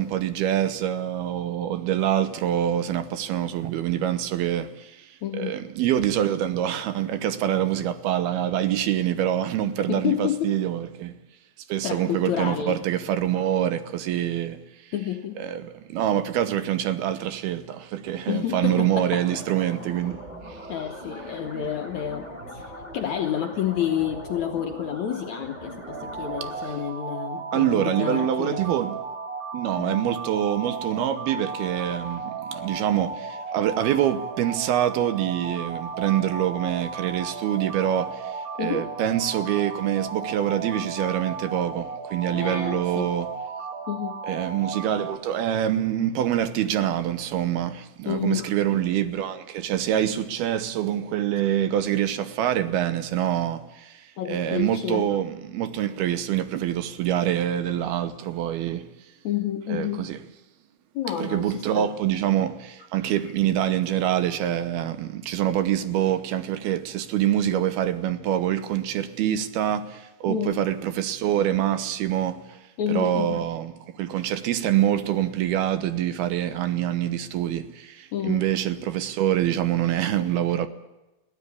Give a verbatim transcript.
un po' di jazz o, o dell'altro se ne appassionano subito, quindi penso che eh, io di solito tendo a, anche a sparare la musica a palla ai vicini, però non per dargli fastidio, perché spesso Tra comunque col pianoforte che fa rumore così... Eh, no, ma più che altro perché non c'è altra scelta, perché fanno rumore gli strumenti, quindi... Eh sì, è vero, è vero. Che bello, ma quindi tu lavori con la musica anche, se posso chiedere, cioè nel... Allora, a livello lavorativo no, è molto, molto un hobby, perché diciamo avevo pensato di prenderlo come carriera di studi, però eh, mm-hmm. penso che come sbocchi lavorativi ci sia veramente poco, quindi a livello... Uh-huh. Eh, musicale purtroppo è un po' come l'artigianato, insomma, uh-huh. come scrivere un libro anche, cioè se hai successo con quelle cose che riesci a fare, bene, se no eh, è molto, molto imprevisto, quindi ho preferito studiare dell'altro poi uh-huh. eh, così, no, perché purtroppo diciamo anche in Italia in generale cioè, ci sono pochi sbocchi, anche perché se studi musica puoi fare ben poco, il concertista o uh-huh. puoi fare il professore massimo. Però comunque il concertista è molto complicato e devi fare anni e anni di studi, invece il professore diciamo non è un lavoro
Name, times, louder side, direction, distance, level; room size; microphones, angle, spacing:
voice 1, 0.0-11.2 11.7-14.6 15.4-20.2 27.5-29.0 29.5-43.3 44.3-58.9 59.7-60.2 61.2-72.4 72.9-80.7, right 11 dB, 75° right, 2.9 m, -25 dB
voice 2, 5.2-5.6 9.9-10.6 11.8-12.8 14.9-15.4 18.3-19.3 20.7-28.6 29.8-30.0 38.6-38.9 42.3-43.1 43.9-44.2 48.1-48.5 54.2-55.1 59.2-60.0 60.9-61.9 70.3-70.6 72.8-73.5 78.1-78.5, left 10 dB, 70° left, 1.8 m, -29 dB
sound 1, 19.1-26.8, right 1 dB, 10° right, 3.1 m, -40 dB
sound 2, 25.9-45.2, right 5 dB, 50° right, 1.5 m, -35 dB
22.5 x 15.5 x 8.6 m
omnidirectional pair, 4.7 m